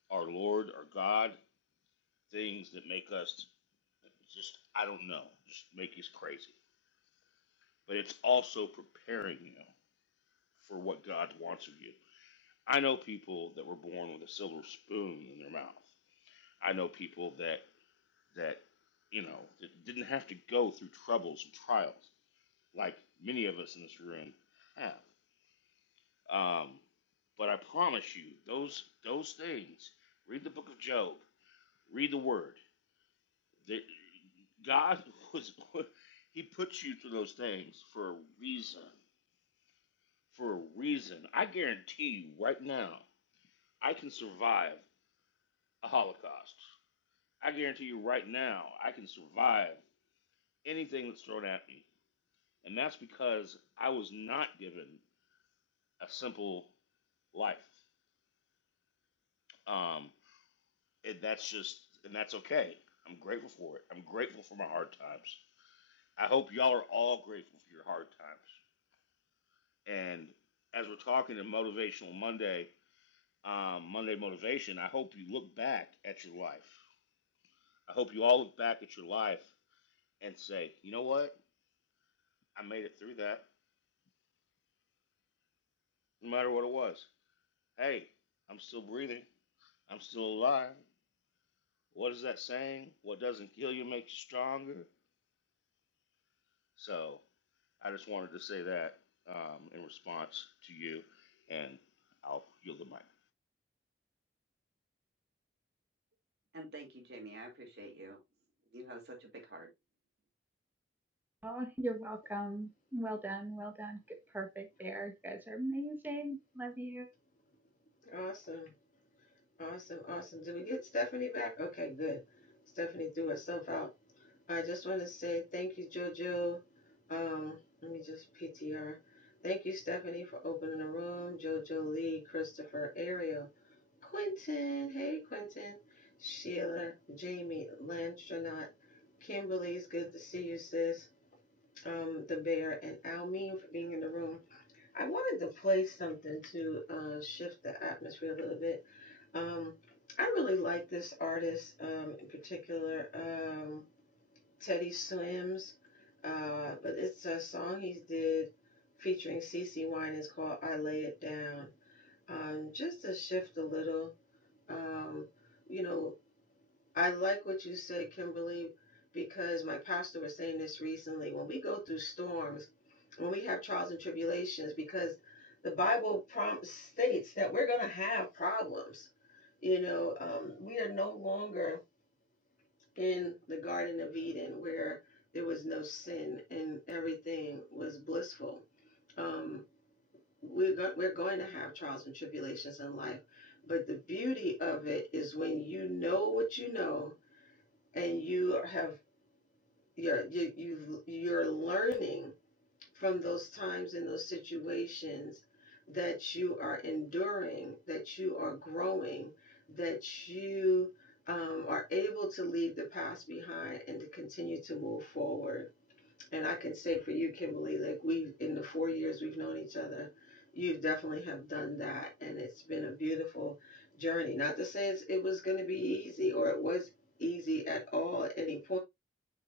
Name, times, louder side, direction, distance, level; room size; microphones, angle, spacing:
voice 1, 0.1-1.4 2.3-3.5 4.3-6.5 7.9-9.7 10.7-12.3 12.7-15.7 16.6-17.7 18.4-18.6 19.1-22.0 22.7-24.3 24.8-25.0 26.3-26.8 27.4-29.9 30.3-31.2 31.9-32.6 33.7-34.1 34.6-38.9 40.4-43.0 43.8-44.8 45.8-46.7 47.4-49.8 50.6-51.8 52.6-55.0 56.0-56.6 57.3-57.6 59.7-60.1 61.0-62.8 63.1-65.4 66.2-67.4 67.7-68.6 69.9-70.3 70.7-72.7 73.4-76.8 77.9-79.5 80.2-81.4 82.6-83.4 86.2-87.1 87.8-88.1 88.5-89.3 89.9-90.8 92.0-94.9 96.8-97.2 97.8-99.0 99.3-101.1 101.5-101.8 102.2-103.0, left 6 dB, 75° left, 0.5 m, -36 dB
voice 2, 106.5-108.2 108.7-109.7, right 1 dB, 60° right, 3.0 m, -48 dB
voice 3, 111.4-117.1, right 1 dB, 10° right, 1.4 m, -40 dB
voice 4, 118.0-118.7 119.6-123.9 124.2-126.6 127.1-133.5 134.0-141.1 141.8-149.7 150.2-153.8 154.6-158.5 159.0-164.1 164.7-165.3 165.7-166.1 166.9-168.7 169.1-172.7 173.1-181.8 183.0-185.0 185.3-188.6 189.2-189.6 190.4-197.5 197.9-199.0 200.0-202.3 202.9-215.7 216.3-226.9 227.2-228.8, left 1 dB, 45° left, 2.5 m, -37 dB
6.6 x 6.5 x 2.6 m
head